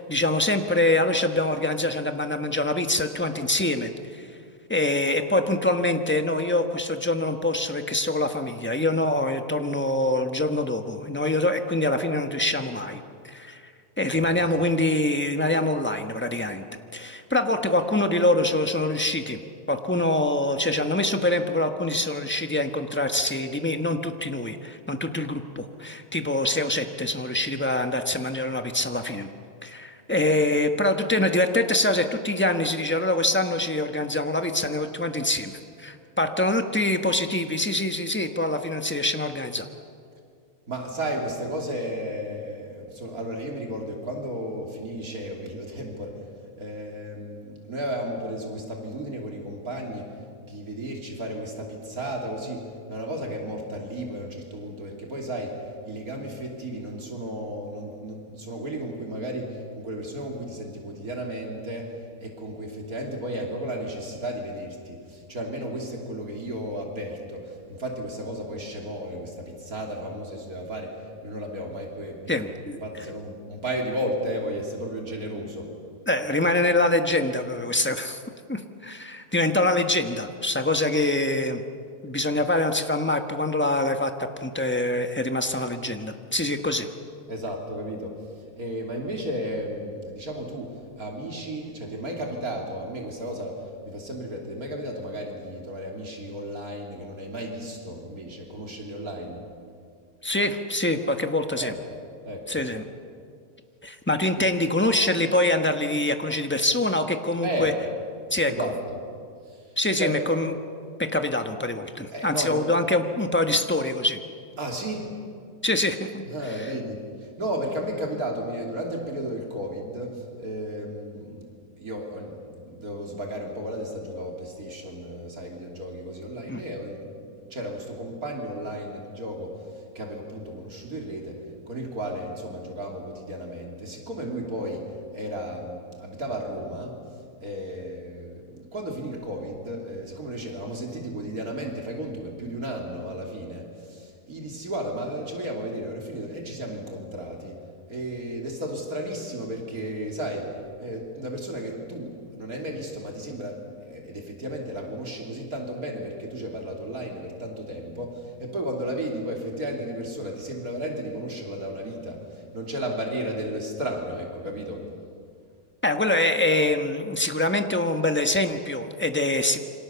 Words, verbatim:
diciamo sempre, allora ci abbiamo organizzato, ci andiamo a mangiare una pizza tutti quanti insieme e, e poi puntualmente no, io questo giorno non posso perché sto con la famiglia, io no, e torno il giorno dopo, no, io, e quindi alla fine non riusciamo mai e rimaniamo quindi rimaniamo online praticamente. Però a volte qualcuno di loro sono, sono riusciti, qualcuno, cioè, ci hanno messo per esempio, però alcuni sono riusciti a incontrarsi di me, non tutti noi, non tutto il gruppo, tipo sei o sette sono riusciti ad andarsi a mangiare una pizza alla fine. Eh, però tutte noi divertente questa cosa e tutti gli anni si dice allora quest'anno ci organizziamo la pizza, andiamo tutti quanti insieme. Partono tutti positivi, sì sì sì sì, poi alla fine non si riescono a organizzare. Ma sai, queste cose, sono, allora io mi ricordo che quando finì il liceo, il mio tempo, noi avevamo preso questa abitudine con i compagni di vederci fare questa pizzata così, è una cosa che è morta lì poi a un certo punto, perché poi sai, i legami affettivi non sono, non, non sono quelli con cui magari, con quelle persone con cui ti senti quotidianamente e con cui effettivamente poi hai proprio la necessità di vederti, cioè almeno questo è quello che io avverto. Infatti questa cosa poi scemore, questa pizzata famosa che si doveva fare, noi non l'abbiamo mai fatto, se non un paio di volte, eh, voglio essere proprio generoso. Eh, rimane nella leggenda proprio questa cosa, diventa una leggenda, questa cosa che bisogna fare non si fa mai, poi quando l'hai fatta appunto è, è rimasta una leggenda. Sì sì, è così. Esatto, capito. Eh, ma invece, diciamo tu, amici, cioè ti è mai capitato, a me questa cosa mi fa sempre riflettere, ti è mai capitato magari di trovare amici online che non hai mai visto invece, conoscerli online? Sì, sì, qualche volta sì. Ecco. Sì, sì. Ma tu intendi conoscerli poi e andarli a conoscere di persona o che comunque... Eh, sì, ecco. Esatto. Sì, sì, mi è, mi è capitato un paio di volte. Eh, Anzi, no, ho avuto anche un, un paio di storie così. Ah, sì? Sì, sì. Eh, no, perché a me è capitato, durante il periodo del Covid, eh, io dovevo svagare un po' con la testa, giocavo a PlayStation, sai, videogiochi così online, mm. e c'era questo compagno online di gioco che avevo appunto conosciuto in rete, con il quale insomma giocavamo quotidianamente. Siccome lui poi era, abitava a Roma, eh, quando finì il Covid, eh, siccome noi ci eravamo sentiti quotidianamente, fai conto per più di un anno alla fine, gli dissi guarda ma ci vogliamo vedere, ora è finito, e ci siamo incontrati ed è stato stranissimo perché sai, eh, una persona che tu non hai mai visto ma ti sembra, ed effettivamente la conosci così tanto bene perché tu ci hai parlato online per tanto tempo, e poi quando la vedi poi effettivamente di persona ti sembra veramente di conoscerla da una vita, non c'è la barriera dell'estraneo, ecco, capito? Eh, quello è, è sicuramente un bel esempio ed è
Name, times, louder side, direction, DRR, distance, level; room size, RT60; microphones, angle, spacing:
voice 1, 0.0-4.3 4.7-13.6 14.0-16.6 16.9-19.4 19.7-29.3 29.6-35.5 35.8-39.7 72.3-72.8 76.1-78.2 78.5-81.6 82.0-86.9 100.2-101.7 102.5-102.8 103.8-107.7 108.3-108.5 109.8-110.5 111.0-114.2 115.6-116.2 126.5-126.6 165.8-169.6, left 2 dB, 10° left, 6 dB, 1.2 m, -25 dB
voice 2, 14.1-14.7 40.7-46.2 46.6-50.1 50.4-52.6 52.9-55.6 55.8-61.9 62.2-72.3 72.8-75.7 87.3-99.4 101.6-101.8 102.2-102.6 107.4-107.7 108.4-109.0 109.4-109.7 110.0-110.2 112.1-112.6 114.6-115.1 116.2-131.4 131.7-134.9 135.1-136.9 137.4-147.6 147.9-164.8, equal, 70° right, 0 dB, 3.5 m, -34 dB
27.5 x 25.5 x 7.0 m, 2.3 s
omnidirectional pair, 1.6 m